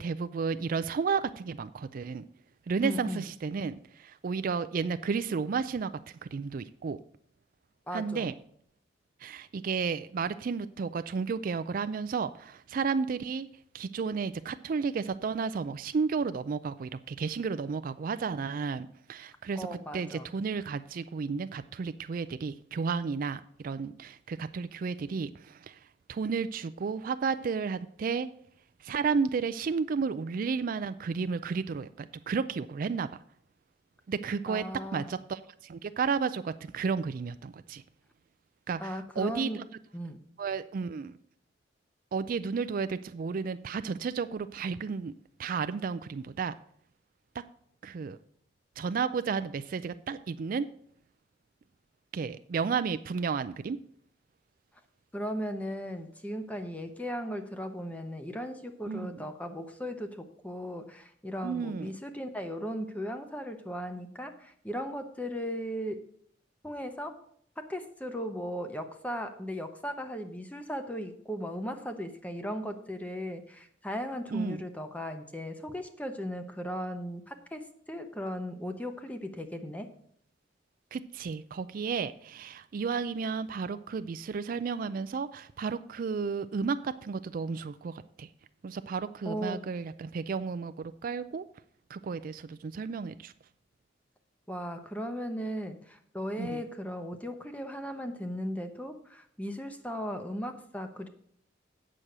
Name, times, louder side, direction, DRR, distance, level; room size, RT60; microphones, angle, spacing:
voice 1, 0.0-2.2 2.7-5.9 6.3-7.0 7.9-8.3 9.2-13.5 13.7-19.7 19.9-25.8 26.1-28.3 28.8-33.1 34.1-34.6 34.9-37.8 38.7-39.6 40.4-41.2 42.1-45.1 45.4-46.5 47.4-47.5 47.8-48.2 48.8-50.7 52.1-53.8 58.9-59.2 61.4-61.9 74.3-74.6 80.9-88.3 88.6-91.4 91.9-93.3 96.4-96.6, right 5 dB, 50° right, 13 dB, 0.4 m, -32 dB
voice 2, 2.8-3.3 7.9-8.3 19.6-20.3 34.5-35.1 38.8-39.6 39.9-40.2 55.1-66.0 66.6-67.1 67.6-79.9 89.2-89.6 94.5-101.1, equal, 10° left, 7 dB, 0.9 m, -37 dB
8.7 x 6.3 x 6.6 m, 0.65 s
head